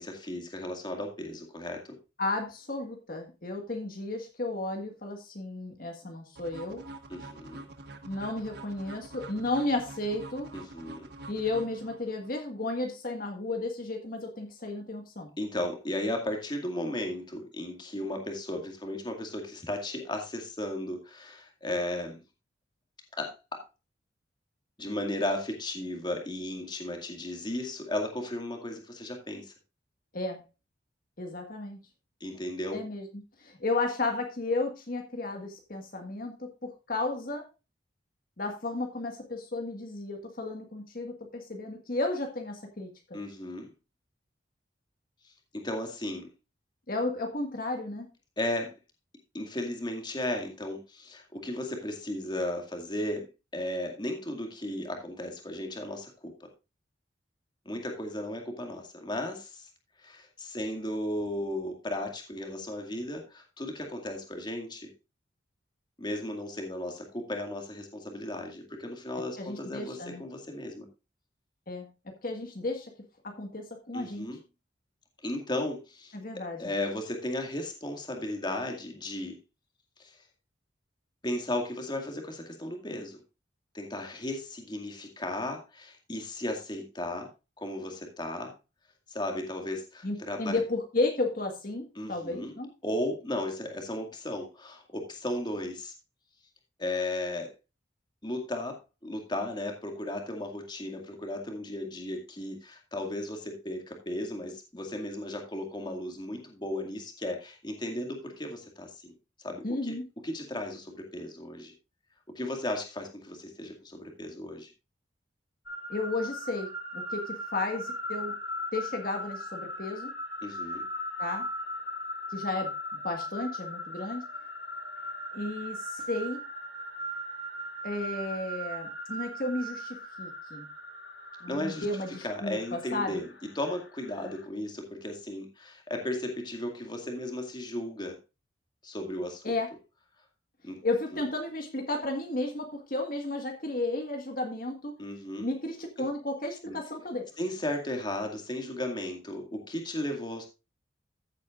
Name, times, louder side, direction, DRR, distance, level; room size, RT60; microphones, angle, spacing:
voice 1, 0.0-2.0 7.1-7.6 10.5-11.0 15.4-22.2 23.2-23.6 24.8-29.5 32.2-32.8 43.1-43.7 45.5-46.3 48.4-48.7 49.3-53.3 53.5-56.5 57.7-59.7 60.0-64.9 66.0-70.9 73.9-74.4 75.2-76.2 76.6-79.4 80.0-80.2 81.2-83.2 83.7-87.3 87.6-88.5 89.1-90.6 92.0-92.5 92.8-95.9 96.8-97.5 98.2-98.8 99.0-109.1 109.4-110.0 110.2-111.7 112.4-114.7 120.4-120.8 131.5-131.9 132.2-133.3 133.6-138.2 138.8-139.6 140.6-140.8 141.1-141.2 145.0-145.5 146.7-146.8 147.4-150.5, left 1 dB, 25° left, 3 dB, 2.1 m, -35 dB
voice 2, 2.2-6.8 8.0-10.5 11.3-15.3 30.1-30.4 31.2-31.8 32.7-33.0 33.4-37.4 38.4-43.2 46.9-48.1 69.4-70.2 71.7-72.9 73.2-74.3 76.1-76.7 90.0-92.7 109.6-110.1 115.9-118.4 118.7-120.1 121.2-121.4 122.3-122.7 123.0-124.2 125.3-126.4 127.8-130.7 131.4-133.2 139.4-139.7 140.8-144.9 145.4-147.3, left 2 dB, 50° left, 3 dB, 1.7 m, -33 dB
sound 1, 6.3-12.3, right 2 dB, 60° right, 1.4 m, -46 dB
sound 2, 115.7-134.4, equal, 70° left, 2.4 m, -38 dB
14.5 x 8.3 x 2.5 m, 0.27 s
head